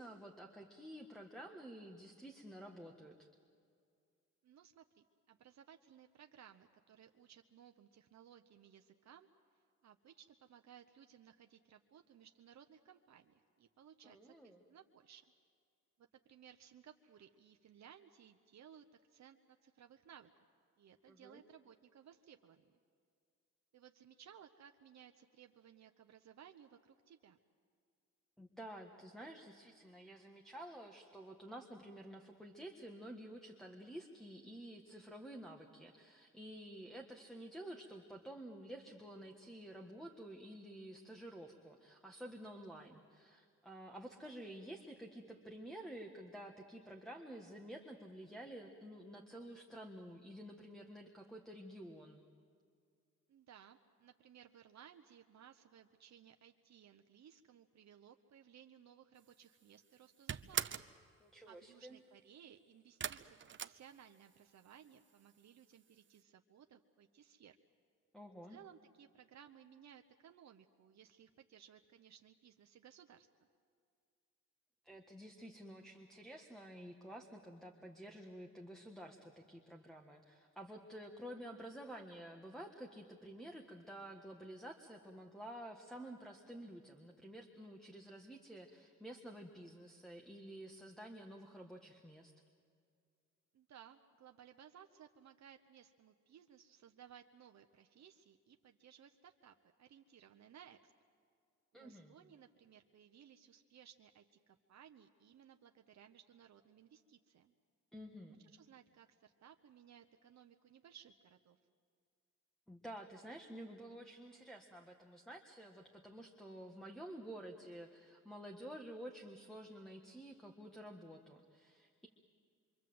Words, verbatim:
А вот, а какие программы действительно работают? Но смотри, образовательные программы, которые учат новым технологиям и языкам, обычно помогают людям находить работу в международных компаниях и получать, М, соответственно, больше. Вот, например, в Сингапуре и Финляндии делают акцент на цифровых навыках, и это мгм. делает работников востребованными. Ты вот замечала, как меняются требования к образованию вокруг тебя? Да, ты знаешь, действительно, я замечала, что вот у нас, например, на факультете многие учат английский и цифровые навыки. И это все не делают, чтобы потом легче было найти работу или стажировку, особенно онлайн. А а вот скажи, есть ли какие-то примеры, когда такие программы заметно повлияли, ну, на целую страну или, например, на какой-то регион? Да, например, в Ирландии массовое обучение I T и английскому привело к появлению новых рабочих мест и росту зарплат. А Ничего в себе. Южной Корее инвестиции в профессиональное образование помогли людям перейти с заводов в I T-сферу. В Ого. целом такие программы меняют экономику, если их поддерживает, конечно, и бизнес, и государство. Это действительно очень интересно и классно, когда поддерживает и государство такие программы. А вот э, кроме образования, бывают какие-то примеры, когда глобализация помогла в самым простым людям, например, ну, через развитие местного бизнеса или создание новых рабочих мест? Да, глобализация помогает местному бизнесу создавать новые профессии и поддерживать стартапы, ориентированные на экспорт. В Мгм. Эстонии, например, появились успешные I T-компании именно благодаря международным инвестициям. Мгм. Хочешь узнать, как стартапы меняют экономику небольших городов? Да, ты знаешь, мне бы было очень интересно об этом узнать, э, вот потому что в моем городе молодежи очень сложно найти какую-то работу.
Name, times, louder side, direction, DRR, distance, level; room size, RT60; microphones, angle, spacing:
voice 1, 0.0-3.3 14.0-14.6 21.1-21.4 28.4-52.2 61.2-62.0 68.1-68.6 74.8-92.3 101.7-102.1 107.9-108.4 112.7-122.1, right 1 dB, ahead, -1 dB, 1.6 m, -51 dB
voice 2, 4.4-9.3 9.8-15.2 16.0-20.3 20.8-22.7 23.7-27.4 53.3-60.6 61.5-67.6 68.5-73.3 93.5-100.9 101.7-107.5 108.4-111.6, right 9 dB, 65° right, 5 dB, 1.0 m, -61 dB
sound 1, 59.3-59.6 59.9-61.0 63.0-64.5 64.8-65.4 65.7-65.8 66.1-66.2, right 8 dB, 40° right, 0.7 m, -42 dB
26.5 x 25.0 x 7.8 m, 2.3 s
wide cardioid pair, 135°, 30 cm